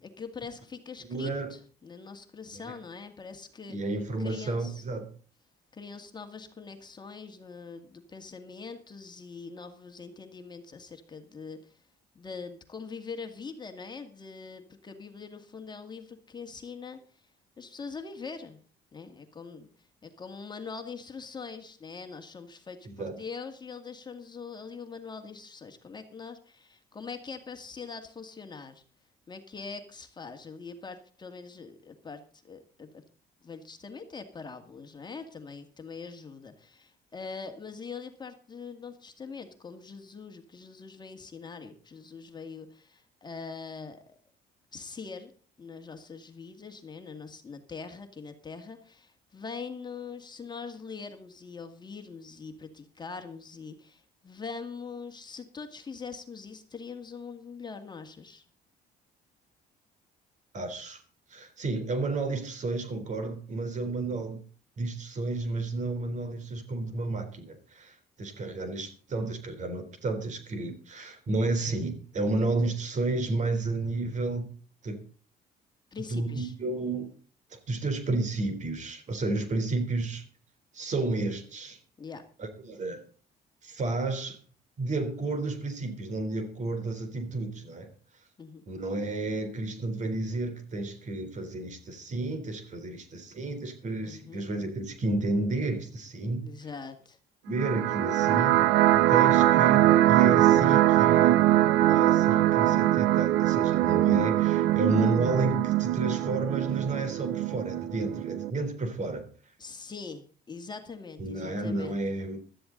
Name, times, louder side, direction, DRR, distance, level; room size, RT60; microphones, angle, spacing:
voice 1, 0.0-3.8 4.2-4.8 5.7-11.8 12.1-17.2 17.6-18.6 18.9-19.7 20.0-28.8 29.3-33.0 33.4-44.1 44.7-45.3 45.6-58.4 75.9-76.5 82.0-82.2 88.4-88.6 94.0-94.4 96.4-97.2 109.6-112.0, left 5 dB, 25° left, 6 dB, 2.1 m, -43 dB
voice 2, 1.1-1.5 2.7-2.8 3.7-5.1 22.9-23.2 60.5-61.0 61.3-64.4 64.8-74.5 74.8-75.0 76.1-77.1 77.5-80.2 80.7-81.8 82.4-83.0 83.6-84.4 84.8-87.9 88.7-96.4 97.5-98.6 98.9-101.4 101.9-109.2 111.2-112.4, right 2 dB, 45° right, 8 dB, 3.8 m, -31 dB
sound 1, 97.5-108.5, right 14 dB, 90° right, 0.7 m, -22 dB
16.5 x 13.0 x 4.0 m, 0.40 s
cardioid pair, 110°, 17 cm